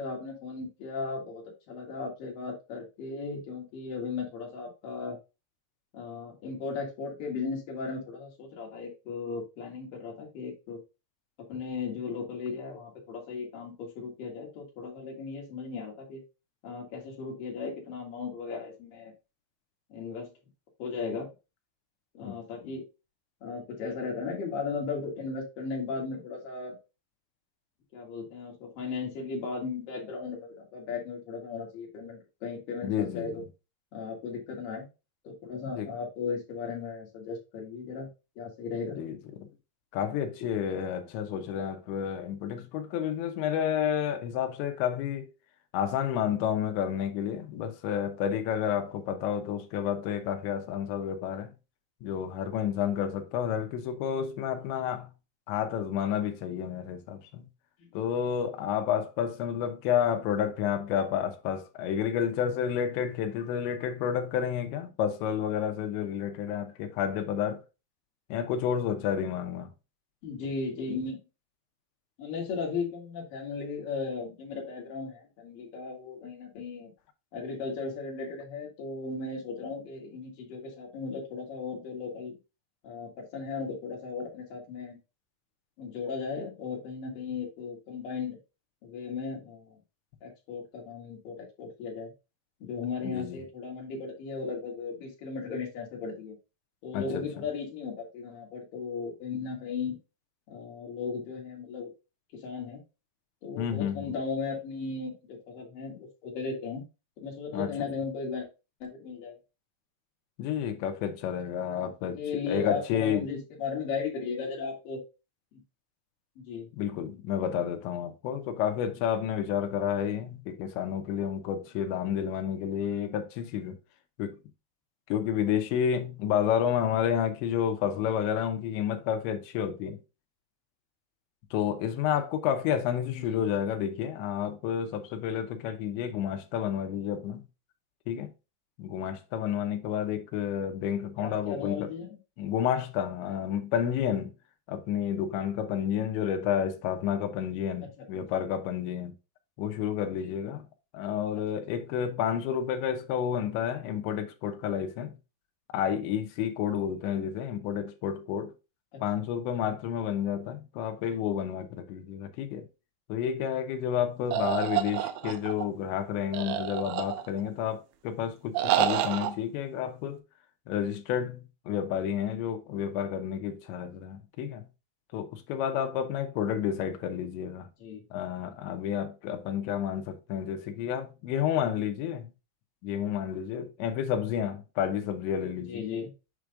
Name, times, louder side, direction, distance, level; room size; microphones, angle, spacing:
voice 1, 0.0-5.2 5.9-10.8 11.5-16.2 16.6-19.1 19.9-20.3 20.8-21.3 22.1-22.9 23.4-26.7 27.9-33.4 33.9-34.9 35.2-38.1 38.4-39.0 54.7-54.8 70.2-71.2 72.2-76.9 77.3-82.4 82.8-85.0 85.8-88.4 88.8-89.8 90.2-92.1 92.6-96.4 96.8-100.0 100.5-101.9 102.4-102.8 103.4-106.8 107.2-108.5 108.8-109.4 111.7-115.0 115.5-115.6 116.4-116.7 133.2-133.4 141.2-142.2 148.0-148.3 158.9-159.0 177.8-178.0 185.7-186.1, left 4 dB, 60° left, 3.1 m, -36 dB
voice 2, 32.8-33.4 34.5-34.6 35.7-35.9 39.0-39.5 39.9-45.3 45.7-51.5 52.0-55.1 55.5-57.5 57.9-67.6 68.3-69.7 93.0-93.4 96.9-97.2 103.6-104.1 107.5-107.8 110.4-112.2 112.5-113.3 116.7-123.8 124.2-124.4 125.1-130.0 131.5-137.5 138.1-138.3 138.8-141.9 142.4-144.4 144.7-149.1 149.6-150.7 150.9-155.1 155.7-158.5 159.0-162.7 163.1-170.2 170.7-174.7 175.1-177.7 178.1-182.3 182.8-185.8, left 9 dB, 80° left, 3.0 m, -30 dB
sound 1, 164.3-165.6 166.3-167.5 168.5-169.3, right 12 dB, 80° right, 2.5 m, -28 dB
7.9 x 4.9 x 2.4 m
omnidirectional pair, 5.2 m